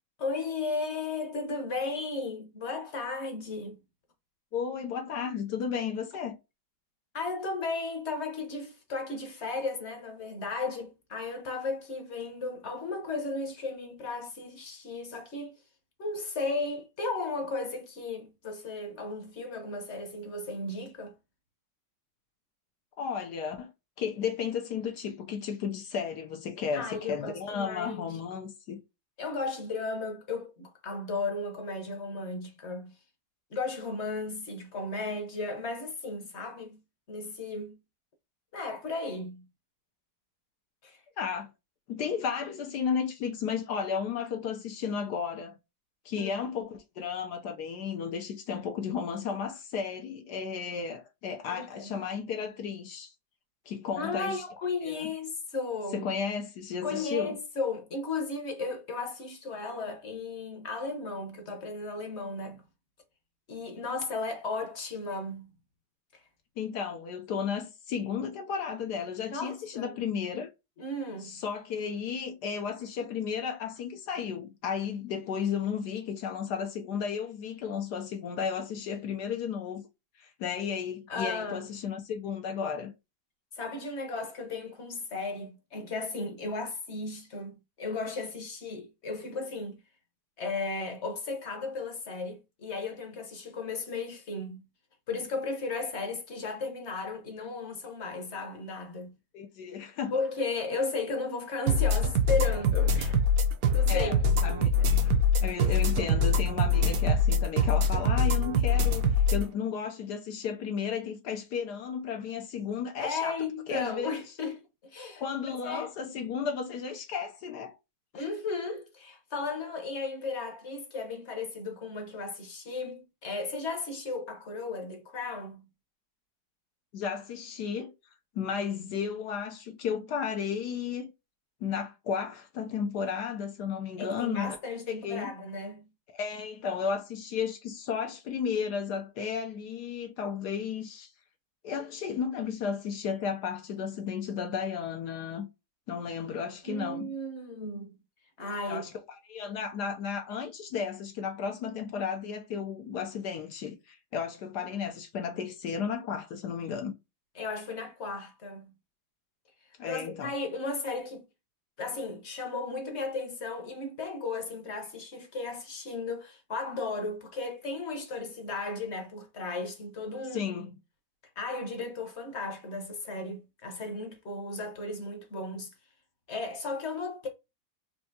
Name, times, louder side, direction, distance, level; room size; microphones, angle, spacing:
voice 1, 0.2-3.8 7.1-15.6 16.0-21.1 26.7-28.2 29.2-33.0 33.5-36.8 37.1-37.8 38.5-39.5 40.8-41.0 46.2-46.3 51.5-52.0 54.0-56.1 56.8-62.6 63.5-65.5 66.1-66.2 69.3-69.9 70.8-71.4 81.1-81.7 83.6-89.8 90.4-94.7 95.1-99.1 100.1-103.2 103.7-104.2 113.0-115.9 118.1-125.7 134.0-135.9 146.6-148.0 148.4-148.9 157.3-158.7 159.8-161.2 161.8-170.5 171.4-175.7 176.3-177.3, left 3 dB, 45° left, 1.1 m, -35 dB
voice 2, 4.5-6.4 23.0-23.7 24.0-28.8 41.2-41.5 41.9-45.6 46.0-53.1 53.7-54.4 54.8-55.1 55.9-57.3 66.6-70.5 71.2-79.8 80.2-82.9 99.3-100.1 103.9-104.7 105.0-105.1 105.4-113.3 113.7-114.1 115.2-117.8 118.1-118.3 126.9-127.9 128.3-131.1 131.6-134.6 134.9-135.3 136.1-141.1 141.6-145.5 145.9-147.1 148.7-148.9 149.3-156.9 159.8-160.3 170.3-170.7, left 7 dB, 70° left, 1.2 m, -33 dB
sound 1, 101.7-109.4, left 2 dB, 65° right, 1.1 m, -24 dB
4.5 x 2.7 x 2.7 m
omnidirectional pair, 1.9 m